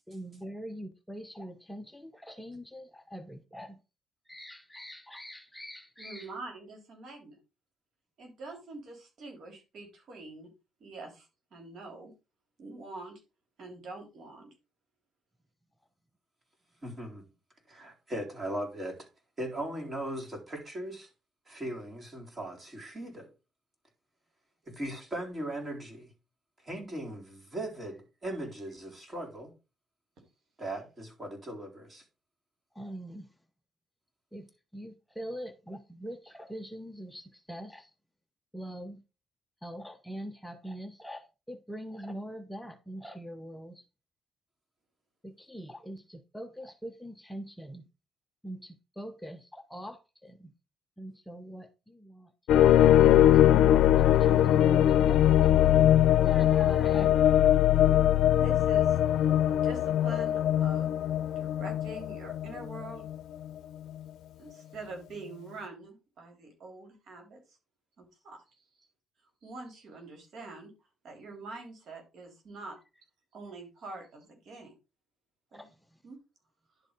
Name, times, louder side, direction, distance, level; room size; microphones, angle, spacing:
voice 1, 0.1-3.8 4.3-6.3 32.8-33.3 34.3-34.4 34.7-37.9 38.5-39.0 39.6-43.8 45.2-47.8 48.4-50.5 51.0-52.3 53.0-55.5 56.1-57.1 75.5-75.7, equal, 5° left, 0.8 m, -43 dB
voice 2, 6.0-7.4 8.2-10.5 10.8-11.3 11.5-12.1 12.6-13.2 13.6-14.5 58.4-59.0 59.4-61.0 61.3-63.1 64.4-67.4 68.0-68.4 69.4-70.7 71.0-72.8 73.3-74.7 75.5-75.7 76.0-76.2, right 2 dB, 65° right, 3.3 m, -45 dB
voice 3, 16.8-17.2 17.7-19.0 19.4-21.1 21.5-23.3 24.7-26.1 26.6-29.5 30.6-32.0, right 1 dB, 25° right, 4.0 m, -38 dB
sound 1, 52.5-63.5, left 11 dB, 80° left, 0.5 m, -22 dB
11.0 x 4.0 x 5.1 m
cardioid pair, 90°, 0 cm